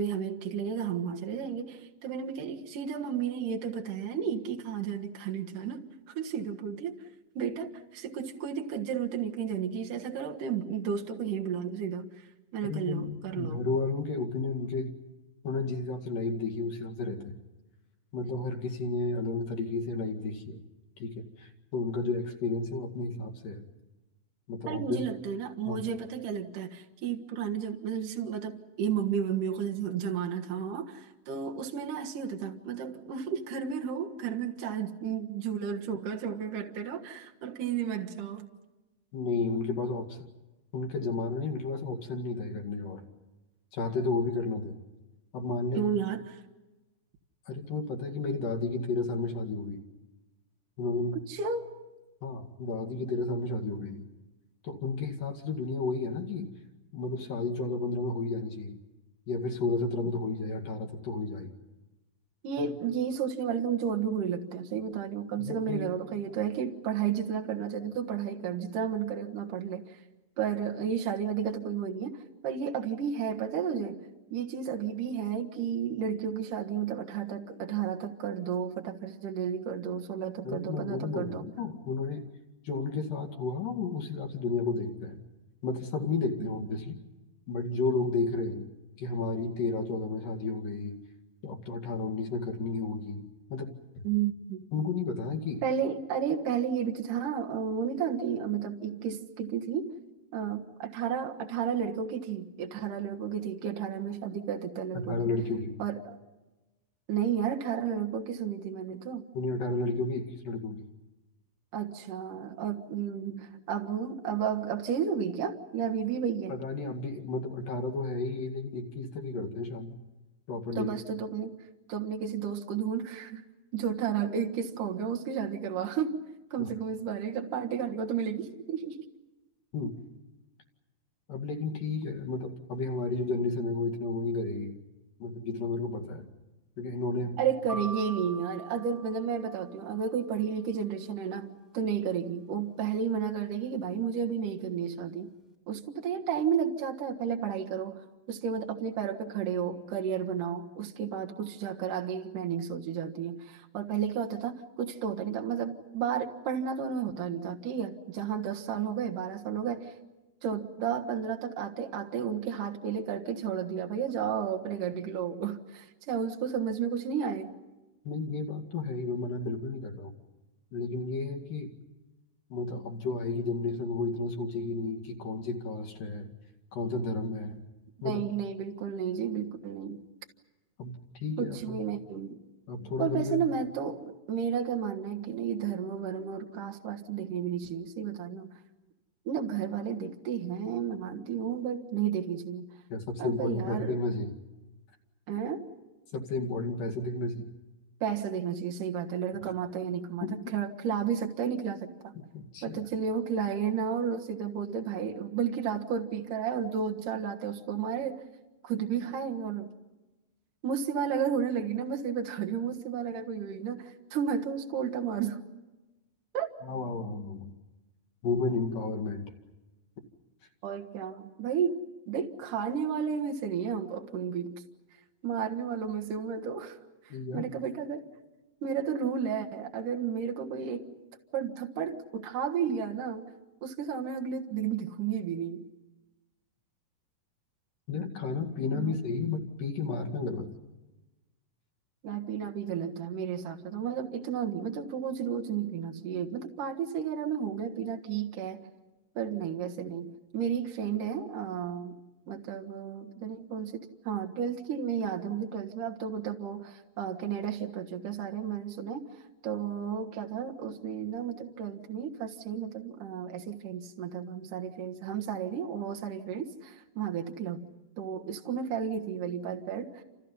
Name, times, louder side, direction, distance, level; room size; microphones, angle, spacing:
voice 1, 0.0-5.9 6.2-7.0 7.4-12.1 12.5-13.6 24.7-38.5 45.8-46.4 51.3-51.7 62.4-70.0 70.4-81.5 86.4-86.6 94.0-94.6 95.6-100.0 100.3-105.2 105.8-106.2 107.1-109.3 111.7-116.6 120.8-121.6 121.9-123.4 123.7-126.2 126.5-129.0 137.4-145.3 145.7-159.9 160.4-167.5 178.0-180.0 181.4-182.4 183.0-188.6 189.3-192.6 193.2-194.0 195.3-195.7 198.0-202.1 202.6-208.3 208.6-209.7 210.6-215.4 216.3-216.5 220.6-224.6 225.2-226.8 227.1-228.0 228.6-231.0 231.3-233.3 233.6-235.7 238.7-239.0 242.0-248.7 249.2-252.0 252.3-259.1 259.4-267.7 268.0-270.0, right 7 dB, 70° right, 3.0 m, -32 dB
voice 2, 12.6-14.9 15.4-17.4 18.1-20.6 21.0-23.7 24.5-25.0 25.7-25.9 39.1-40.2 40.7-43.1 43.7-44.8 45.3-45.9 47.5-49.8 50.8-51.2 52.2-54.0 54.6-56.5 56.9-58.8 59.3-61.5 65.4-65.9 80.4-82.3 82.6-85.2 85.6-87.0 87.5-88.7 89.0-91.0 91.4-93.8 94.7-95.6 105.1-105.8 109.4-110.9 116.5-120.0 120.5-120.9 126.6-126.7 129.7-130.0 131.3-134.8 135.2-136.3 136.8-137.4 168.1-170.1 170.7-171.7 172.5-176.3 176.7-177.6 178.0-178.2 180.8-181.8 182.7-183.5 192.9-194.3 196.1-197.5 200.2-200.4 202.3-202.8 216.6-217.6 218.2-219.3 227.1-227.5 237.9-240.5, left 3 dB, 70° left, 3.9 m, -32 dB
sound 1, 137.7-139.8, right 3 dB, ahead, 1.2 m, -41 dB
29.5 x 28.5 x 5.6 m
omnidirectional pair, 4.1 m